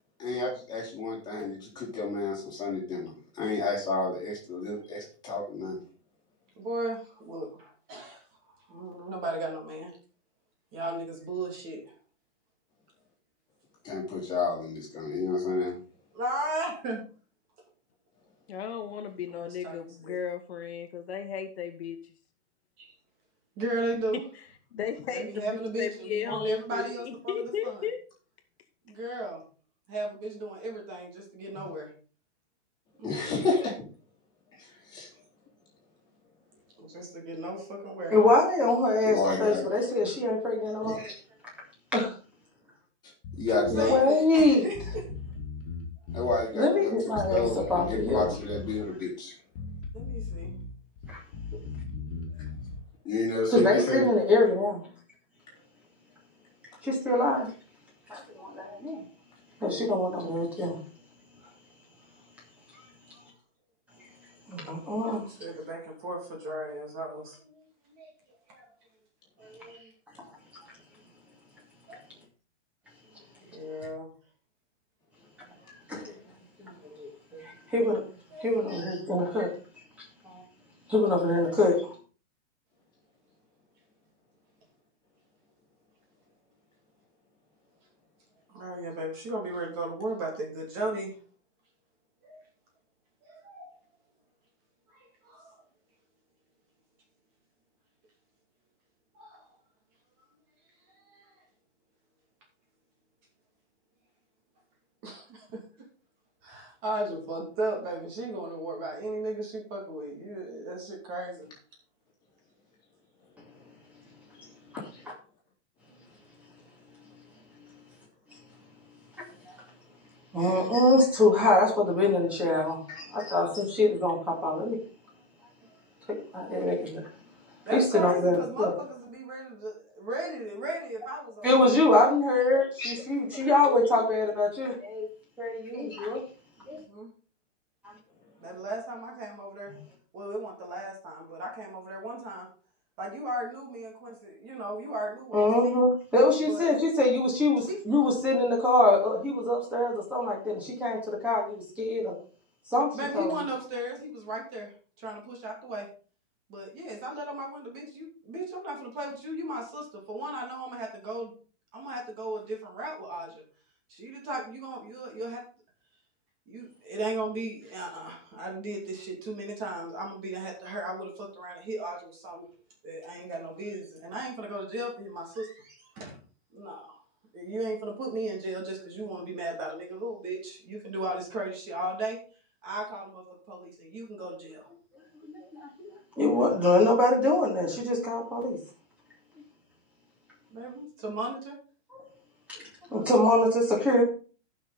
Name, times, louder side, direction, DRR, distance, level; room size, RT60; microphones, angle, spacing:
voice 1, 0.2-5.8 13.8-15.8 31.5-31.7 33.0-33.7 34.5-35.1 39.0-39.6 43.0-43.1 43.4-43.9 46.1-49.3 53.0-54.0 114.8-115.0 120.4-120.6 122.9-123.1 132.8-132.9 135.9-136.2, left 3 dB, 10° left, -4 dB, 3.3 m, -31 dB
voice 2, 6.6-8.2 8.5-9.9 10.7-11.8 16.1-17.0 19.3-20.1 22.8-22.9 23.6-24.2 25.1-27.8 28.9-29.4 29.9-31.9 33.0-33.4 36.8-38.2 40.8-41.1 43.5-45.1 49.9-50.5 52.1-52.2 65.2-68.1 68.5-68.7 69.4-69.9 71.9-72.0 73.5-74.1 78.3-78.5 78.8-78.9 79.3-79.4 88.5-91.2 92.2-92.4 93.2-93.7 94.9-95.6 99.1-99.5 101.0-101.3 105.0-105.6 106.4-111.5 127.7-131.7 133.4-133.5 136.6-137.1 138.4-139.7 140.1-142.5 143.0-145.8 146.5-146.7 147.7-147.8 152.9-155.9 156.5-161.3 161.7-163.4 163.9-165.4 166.5-172.5 172.8-176.2 176.5-177.0 177.3-182.2 182.6-184.7 190.5-191.6, right 1 dB, 25° right, 1 dB, 2.7 m, -36 dB
voice 3, 18.5-22.0 24.7-28.0, left 8 dB, 60° left, 6 dB, 1.5 m, -35 dB
voice 4, 38.1-41.0 41.9-42.1 43.7-44.6 46.5-48.3 51.1-51.2 53.5-54.8 56.8-57.5 58.1-59.0 59.6-60.8 64.5-65.3 70.2-70.3 75.9-76.1 76.6-76.7 77.0-78.0 78.4-79.5 80.2-80.4 80.9-81.9 120.3-122.8 123.1-124.8 126.3-127.1 127.7-128.7 131.4-135.1 135.4-136.2 136.7-136.8 137.8-137.9 145.3-152.1 152.7-152.9 153.1-153.3 185.2-188.6 191.9-192.0 192.5-192.6 192.9-194.0, left 2 dB, 5° right, -3 dB, 2.4 m, -25 dB
Bass guitar, 43.2-43.9 44.4-44.5 44.7-46.4 47.2-48.8 49.5-50.7 51.0-52.8, left 4 dB, 30° left, 2.4 m, -37 dB
14.0 x 6.1 x 4.1 m, 0.38 s
hypercardioid pair, 170°, 35 cm